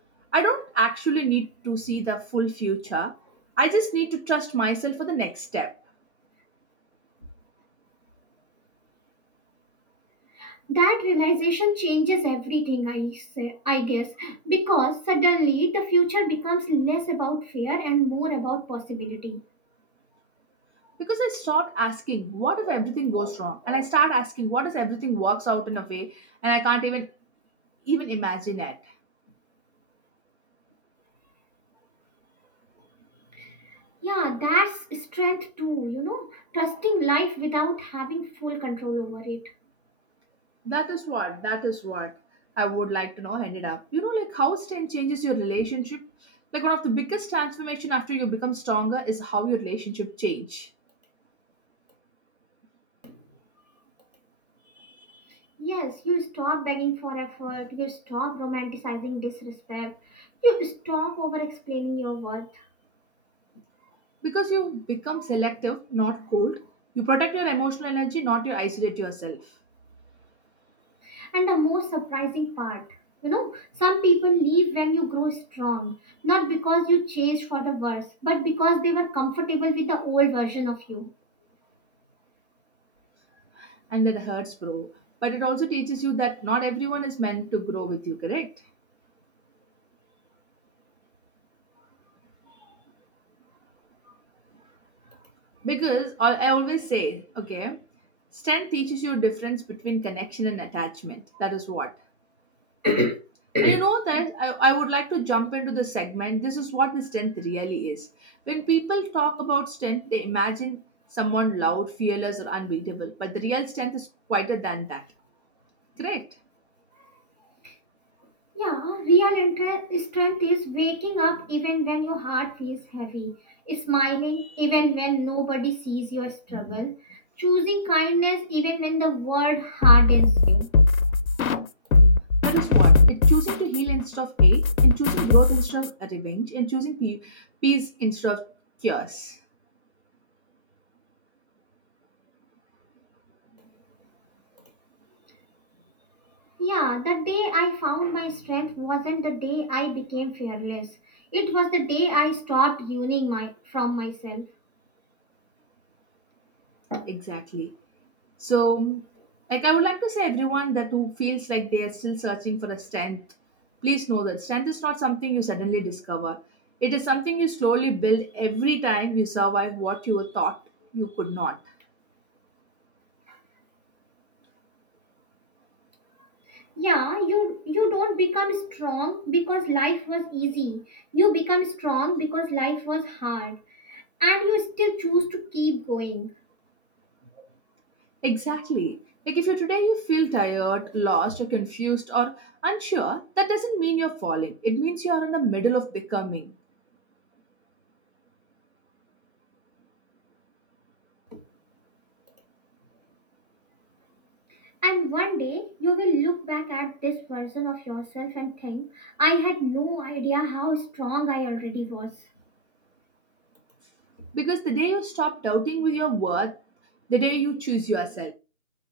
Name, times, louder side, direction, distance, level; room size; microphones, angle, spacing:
voice 1, 0.3-3.2 3.6-5.7 21.0-27.1 27.9-28.9 40.7-42.1 42.6-50.7 54.8-55.0 64.2-66.6 67.0-69.5 83.6-84.9 85.2-88.5 95.6-97.8 98.3-101.9 103.6-110.8 111.1-115.0 116.0-116.3 124.6-124.7 126.5-126.8 132.4-138.5 138.8-139.4 157.1-157.7 158.4-159.0 159.5-163.2 163.8-166.4 166.8-170.6 170.9-171.6 188.2-189.0 189.3-196.5 214.3-216.6 217.1-218.3, right 4 dB, 55° right, 0.5 m, -26 dB
voice 2, 10.4-19.4 22.7-22.8 23.2-23.3 23.7-23.8 33.4-33.5 34.0-39.4 53.0-53.1 55.6-62.6 65.2-65.3 71.0-72.8 73.2-75.9 76.2-81.1 102.8-103.2 103.5-103.8 104.1-104.2 117.6-117.7 118.5-123.3 123.7-130.7 146.6-150.9 151.3-154.4 156.9-157.0 173.3-173.4 176.5-183.6 183.8-186.3 204.8-212.1, right 1 dB, 30° right, 0.8 m, -25 dB
sound 1, 129.8-131.7 131.9-135.9, left 3 dB, 80° left, 0.5 m, -17 dB
3.7 x 2.7 x 2.8 m
figure-of-eight pair, 170°, 41 cm